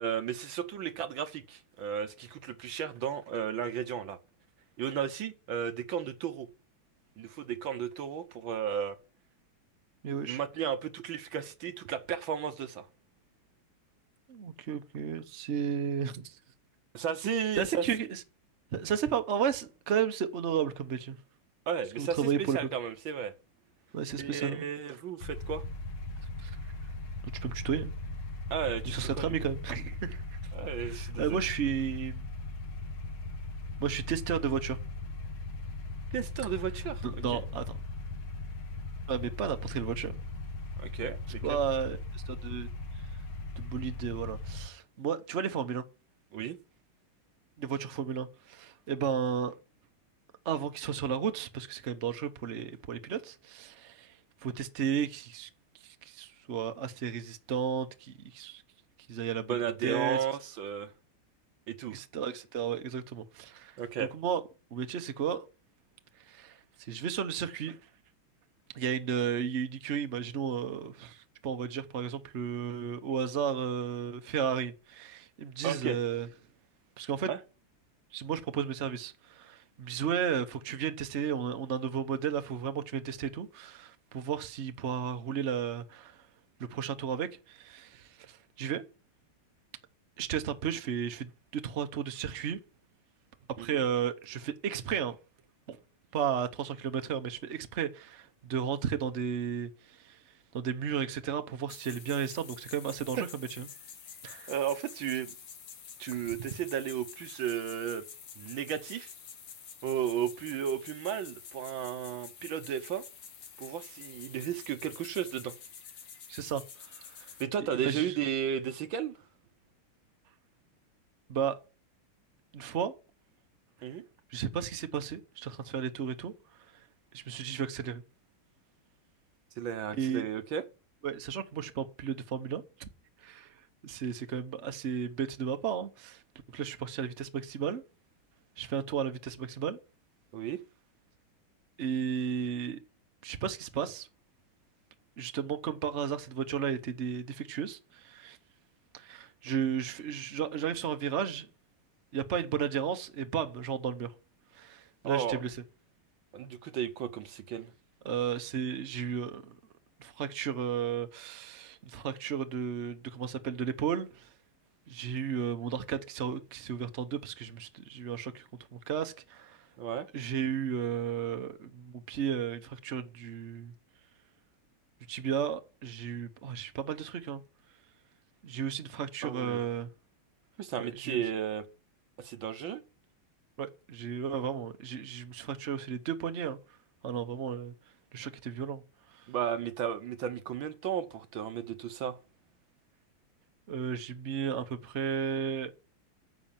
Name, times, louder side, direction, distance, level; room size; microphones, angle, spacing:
voice 1, 0.0-4.2 4.8-6.5 7.2-9.0 10.3-12.9 16.9-17.9 21.7-23.3 24.2-25.6 28.5-29.3 30.5-31.4 36.1-37.0 37.3-37.4 40.8-41.6 46.3-46.6 59.5-60.9 61.7-62.0 63.8-64.1 75.6-76.0 77.3-77.4 93.6-93.8 103.2-103.3 104.5-105.3 106.0-108.0 108.4-109.1 109.8-113.0 113.6-115.5 117.4-119.1 123.8-124.0 129.6-130.6 140.3-140.6 155.0-155.4 156.3-157.7 169.8-170.1 179.2-179.6 180.6-181.7 182.2-182.8 189.3-192.2, right 9 dB, 70° right, 1.6 m, -34 dB
voice 2, 10.0-10.4 14.3-16.4 17.6-18.2 18.7-21.2 22.0-22.6 23.9-24.6 26.4-26.6 27.4-27.9 28.8-30.2 30.8-32.3 33.8-34.8 37.0-37.8 39.1-40.2 41.4-42.7 43.6-45.8 47.6-49.5 50.4-54.2 54.4-55.5 55.8-58.6 59.1-59.6 59.8-60.2 61.9-64.4 64.7-65.5 66.3-67.8 68.7-76.3 77.0-77.3 78.1-86.2 86.6-88.8 90.2-92.6 93.6-95.2 95.7-95.8 96.1-100.2 100.5-103.7 104.2-104.5 116.3-116.6 117.1-117.2 117.6-118.2 121.3-121.6 122.5-122.9 124.3-126.3 127.1-128.0 130.0-130.2 131.0-132.9 133.2-133.5 133.8-136.2 136.5-137.8 138.6-139.8 141.8-142.8 143.2-144.1 145.2-148.4 148.9-151.5 152.1-154.1 154.5-155.6 158.0-159.6 160.0-164.3 164.9-169.6 170.1-173.7 175.1-177.4 178.4-179.9 180.8-181.2 183.6-186.6 187.0-187.7 188.1-188.8 189.1-189.3 193.7-195.7, right 8 dB, 50° right, 0.8 m, -33 dB
sound 1, 25.2-44.7, left 2 dB, 55° left, 1.8 m, -38 dB
sound 2, 101.7-117.4, left 7 dB, 75° left, 2.3 m, -49 dB
9.7 x 6.2 x 7.3 m
omnidirectional pair, 2.4 m